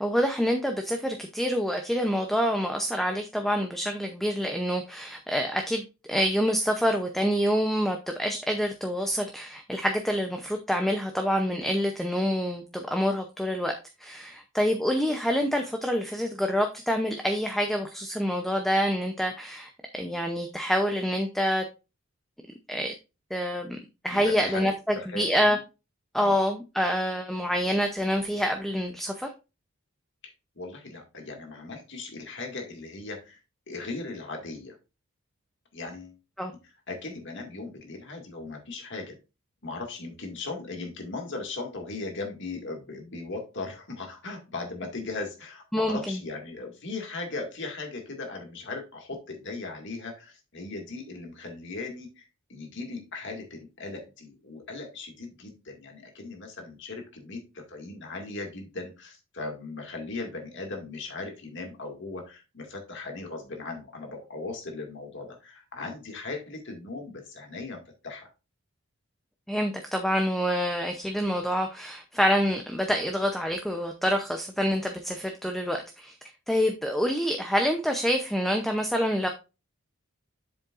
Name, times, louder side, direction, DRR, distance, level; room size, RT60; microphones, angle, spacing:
voice 1, 0.0-5.8 6.1-13.7 14.0-21.7 22.7-22.9 23.3-23.8 24.0-25.6 26.1-29.3 36.4-36.5 45.7-46.2 69.5-76.1 76.5-79.3, equal, ahead, 4 dB, 0.6 m, -27 dB
voice 2, 24.1-25.6 26.2-26.4 30.6-33.4 33.7-34.8 35.7-36.2 36.6-39.1 39.6-68.3, left 3 dB, 60° left, 2 dB, 2.0 m, -38 dB
7.6 x 7.2 x 2.5 m, 0.29 s
head